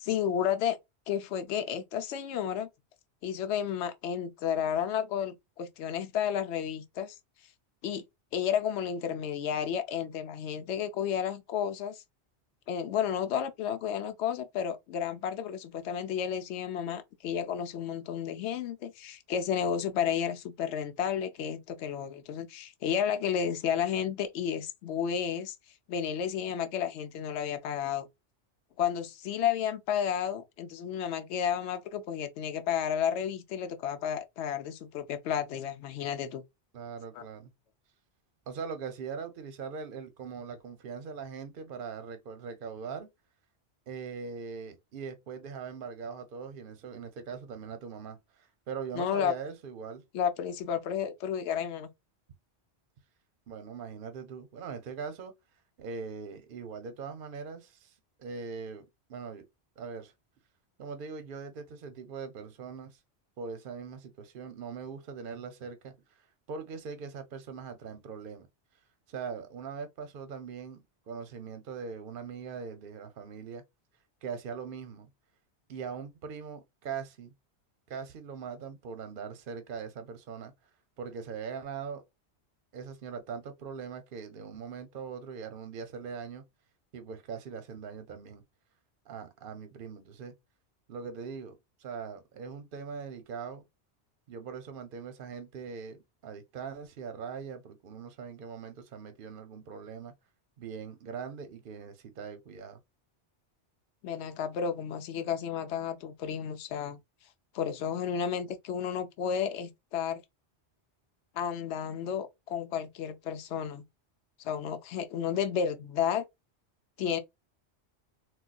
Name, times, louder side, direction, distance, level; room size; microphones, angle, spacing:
voice 1, 0.0-0.8 1.1-2.7 3.2-7.1 7.8-8.0 8.3-12.0 12.7-25.5 25.9-28.1 28.8-36.4 37.1-37.2 48.9-49.3 50.1-51.9 104.0-107.0 107.5-110.2 111.3-113.8 114.4-116.2 117.0-117.2, left 8 dB, 80° left, 0.9 m, -32 dB
voice 2, 36.7-37.5 38.5-43.1 43.9-50.0 53.5-55.3 55.8-58.8 59.1-59.4 59.8-60.1 60.8-63.0 63.4-68.5 69.1-70.8 71.1-73.6 74.2-75.1 75.7-77.3 77.9-80.5 81.0-82.0 82.7-86.4 86.9-88.4 89.1-90.3 90.9-93.6 94.3-100.1 100.6-102.8, right 6 dB, 60° right, 0.7 m, -41 dB
3.8 x 2.3 x 2.2 m
omnidirectional pair, 1.2 m